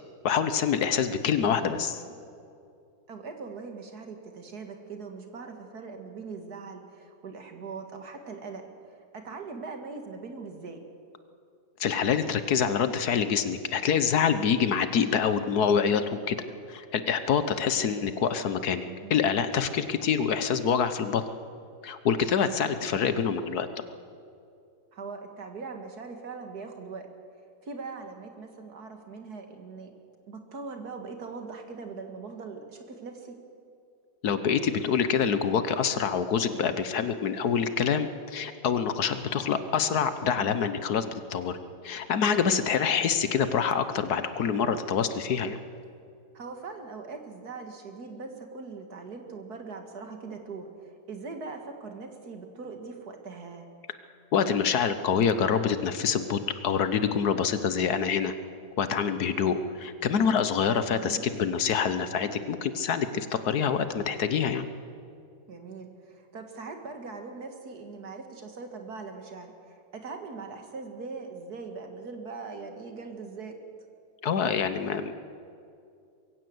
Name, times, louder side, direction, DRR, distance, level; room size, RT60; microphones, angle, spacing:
voice 1, 0.2-2.0 11.8-16.4 16.7-21.2 21.8-23.7 34.2-41.6 41.8-45.6 54.3-58.3 58.8-64.6 74.2-75.1, left 7 dB, 65° left, 11 dB, 1.4 m, -26 dB
voice 2, 1.5-2.2 3.1-8.6 9.1-10.8 18.9-19.2 22.6-23.0 24.9-27.1 27.6-29.9 30.3-33.3 40.2-40.5 46.3-53.7 60.9-61.3 65.5-73.5, right 4 dB, 60° right, 5 dB, 2.4 m, -41 dB
22.5 x 16.0 x 7.9 m, 2.4 s
omnidirectional pair, 1.8 m